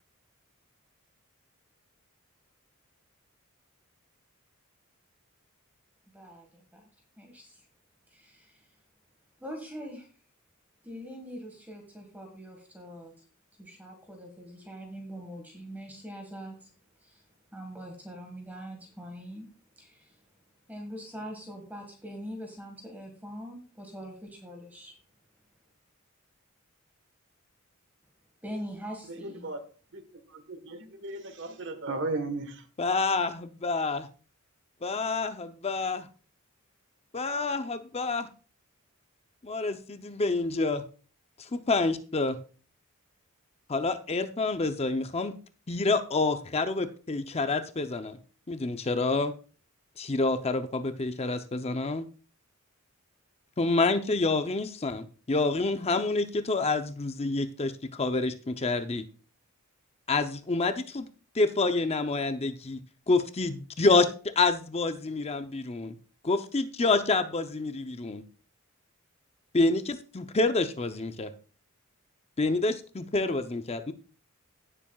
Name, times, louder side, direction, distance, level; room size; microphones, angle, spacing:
voice 1, 6.1-6.9 7.2-7.7 8.1-8.8 9.4-10.1 10.8-13.3 13.6-16.7 17.0-17.2 17.5-19.5 19.7-20.2 20.7-25.0 28.4-29.5, equal, 10° right, 1.7 m, -43 dB
voice 2, 29.1-29.6 29.9-30.0 30.3-32.6, right 2 dB, 60° right, 1.4 m, -35 dB
voice 3, 32.8-34.1 34.8-36.1 37.1-38.3 39.4-40.8 41.5-42.4 43.7-45.3 45.7-48.2 48.5-49.3 50.0-52.1 53.6-57.7 58.0-59.0 60.1-61.0 61.4-62.8 63.1-65.9 66.2-68.2 69.5-71.3 72.4-73.9, left 3 dB, 30° left, 0.6 m, -28 dB
17.0 x 7.4 x 2.4 m
head